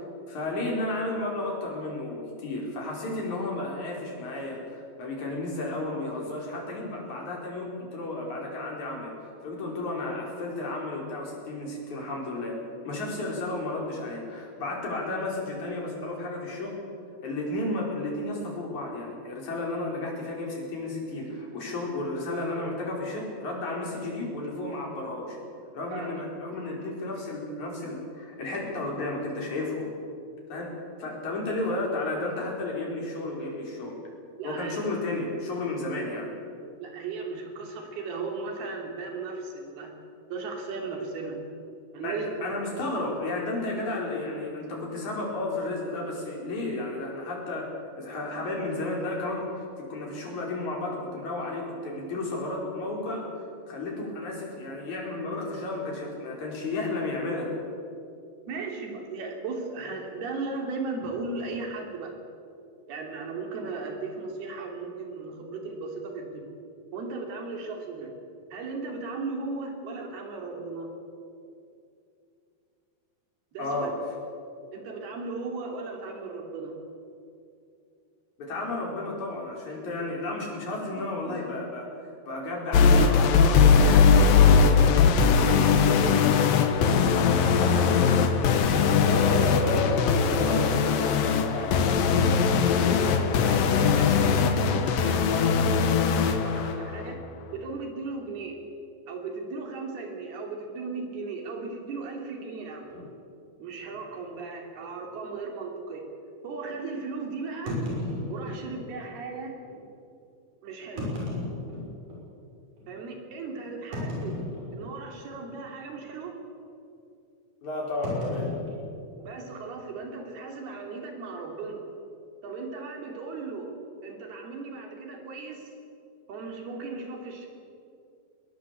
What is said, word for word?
فليه ان انا عامل مبلغ اكتر منه كتير، فحسيت ان هو ما قافش معايا، ما بيكلمنيش زي الاول، ما بيهزرش. حتى جيت بعدها تاني يوم قلت له، بعدها كان عندي عمل، فجيت قلت له انا قفلت العمل بتاعه ستين من ستين الحمد لله. ما شافش الرساله وما ردش عليها. بعت بعدها مسج ثانيه بس في حاجه في الشغل، الاثنين الاثنين يا اسطى فوق بعض. يعني الرساله اللي انا نجحت فيها جايب ستين من ستين، والشغل والرساله اللي انا محتاجها في الشغل رد على المسج دي، واللي فوق ما عبرهاش، رغم ان رغم ان الاثنين في نفس نفس الحته قدامك انت شايفهم، فاهم؟ طب انت ليه غيرت على ده؟ انت حتى اللي جايب لي الشغل وجايب لي الشغل، هو كان شغل تاني، شغل من زمان يعني. لا هي مش القصه في كده، هو مثلا ده بنفس ده ده شخصيه بنفسنا. انا مستغرب يعني، ده انت يا جدع يعني انت كنت سبب اه في الرزق ده، بس ليه يعني؟ احنا حتى حبايب من زمان، ده كمان كنا في الشغل قديم مع بعض، كنت مروق عليه، كنت مديله ثغرات موقع خليته انا اسف يعني يعمل مبالغ في الشهر ما كانش ما كانش يحلم يعملها. ماشي بص، ده اللي انا دايما بقوله لاي حد بقى، يعني انا ممكن اديك نصيحه ممكن من خبرتي البسيطه في الدنيا. وانت بتعامل الشخص ده، هل انت بتعامله هو ولا بتعامل ربنا؟ ده سؤال. اه انت بتعامله هو ولا بتعامل ربنا؟ بتعامل ربنا طبعا، عشان انت يعني لا مش مش قصدي ان انا والله بقى بقى, بقى جاب بتقوم بتديله جنيه او بتديله خمسة جنيه او بتديله مية جنيه او بتديله ألف جنيه، يعني مش رقم بقى، ارقام غير منطقيه. هو خد الفلوس دي بقى وراح شرب بيها حاجه مش حلوه، فاهمني؟ انت هتتحاسب ان هو راح شرب بيها حاجه مش حلوه؟ لا طبعا. بس خلاص يبقى انت بتتحاسب على نيتك مع ربنا. طب انت بقى بتقول له انت تعاملني بعد كده كويس، هو مش ممكن يشوفك في الشارع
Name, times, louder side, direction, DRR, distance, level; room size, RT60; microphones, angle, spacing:
voice 1, 0.3-12.5 12.9-16.8 17.2-25.4 25.7-29.9 30.5-30.7 31.0-33.9 34.4-36.3 42.0-47.7 48.0-53.2 53.7-57.5 73.6-73.9 78.4-81.9 82.2-84.9 87.6-88.1 89.0-92.3 117.6-118.5, left 2 dB, 50° left, -2 dB, 6.0 m, -32 dB
voice 2, 25.9-26.2 34.4-34.9 36.8-39.9 40.3-41.4 41.9-42.3 58.5-62.1 62.9-66.5 66.9-68.1 68.5-70.9 73.5-74.0 74.7-76.8 79.9-80.2 80.4-81.5 84.1-86.6 87.3-88.1 92.7-97.2 97.5-98.6 99.1-102.9 103.6-106.0 106.4-107.8 108.3-109.5 110.6-111.1 112.9-114.4 114.7-116.3 119.2-121.8 122.4-123.7 124.0-125.7 126.3-127.5, right 4 dB, 85° right, 2 dB, 4.9 m, -36 dB
sound 1, 82.7-96.8, left 5 dB, 70° left, 2.9 m, -20 dB
sound 2, 102.9-103.1 103.8-104.0 104.3-104.4 105.0-105.1 107.7-108.9 109.7-109.8 110.8-112.2 112.8-112.9 113.9-115.0 115.3-115.7 115.9-116.2 118.0-119.7, left 1 dB, 55° right, 7.5 m, -34 dB
21.0 x 19.5 x 8.4 m, 2.5 s
omnidirectional pair, 4.4 m